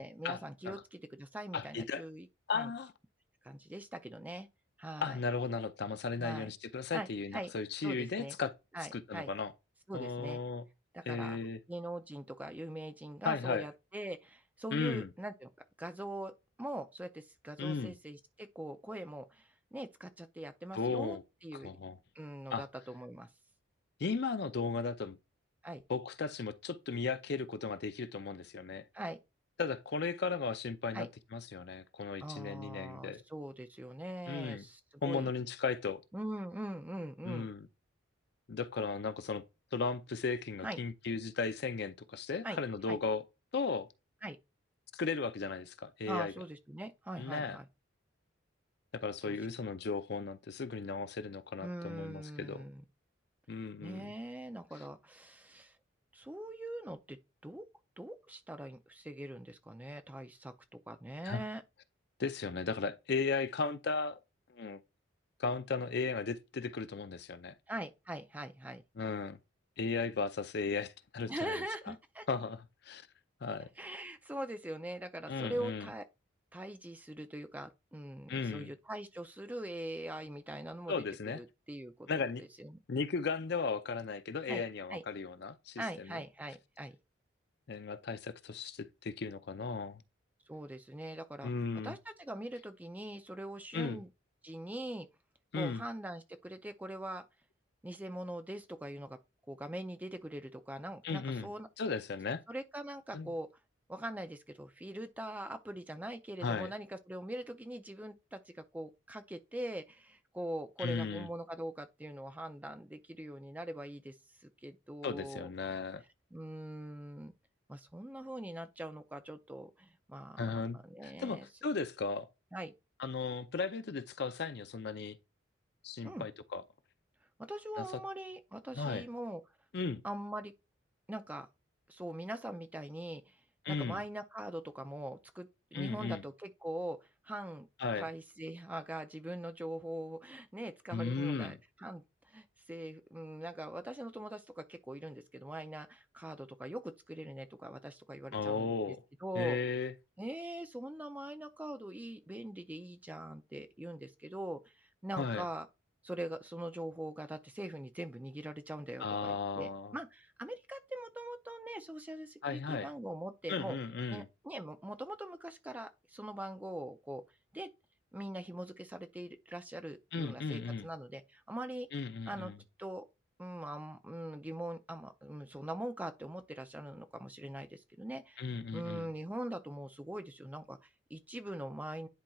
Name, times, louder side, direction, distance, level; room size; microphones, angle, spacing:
voice 1, 0.0-2.3 2.5-2.7 3.4-4.5 4.8-5.2 6.2-6.5 6.9-7.5 7.8-8.4 8.7-9.3 9.9-10.4 10.9-11.4 11.7-15.5 15.8-16.3 16.6-21.7 22.1-23.3 25.6-25.8 28.9-29.2 30.9-31.1 32.2-35.3 36.1-37.5 40.6-40.8 42.4-42.6 42.9-43.0 44.2-44.4 46.1-47.7 49.3-49.4 51.6-52.8 53.8-55.8 56.1-57.6 58.0-61.6 67.7-68.8 71.3-72.3 73.8-76.1 76.5-81.0 81.3-82.8 84.5-84.6 84.9-85.0 85.8-87.0 90.5-91.5 91.8-94.1 94.4-95.1 95.5-97.3 97.8-99.2 99.5-101.7 102.5-103.5 103.9-115.5 116.3-117.3 117.7-120.4 120.8-121.5 122.5-122.7 126.0-126.2 127.4-129.4 130.0-130.5 131.1-131.5 131.9-133.4 133.7-137.0 137.2-137.7 138.0-148.9 149.2-149.6 150.2-155.7 156.0-163.8 164.1-167.2 167.5-167.7 168.1-171.9 172.3-172.5 172.8-173.1 173.4-182.1, right 1 dB, 10° right, 0.4 m, -43 dB
voice 2, 1.5-2.0 2.5-2.9 5.0-8.5 8.9-9.5 9.9-10.6 11.1-11.6 13.2-13.7 14.7-15.1 17.6-17.9 20.7-21.2 21.6-22.0 22.5-22.6 24.0-25.2 25.9-28.8 29.6-33.2 34.3-34.7 35.0-36.0 37.2-37.7 38.5-39.4 39.7-43.2 43.5-43.9 44.9-46.3 47.2-47.6 48.9-52.6 53.5-54.1 61.2-61.4 62.2-64.2 64.5-64.8 65.4-67.5 69.0-69.4 69.8-71.5 72.3-73.1 73.4-73.7 75.3-75.9 78.3-78.7 80.9-81.4 82.1-82.4 82.9-86.2 87.7-90.0 91.4-92.0 93.7-94.0 95.5-95.8 101.0-101.5 101.8-102.4 103.1-103.3 106.4-106.7 110.8-111.3 115.0-116.0 120.4-122.3 123.0-125.2 125.8-126.6 127.8-127.9 128.7-129.1 129.7-130.0 133.6-134.0 135.7-136.2 137.8-138.1 140.9-141.6 148.3-149.0 149.4-149.9 155.2-155.4 159.0-160.0 162.4-162.9 163.5-164.3 170.1-170.9 171.9-172.6 178.4-179.1, left 4 dB, 55° left, 0.5 m, -36 dB
10.5 x 4.2 x 2.3 m
head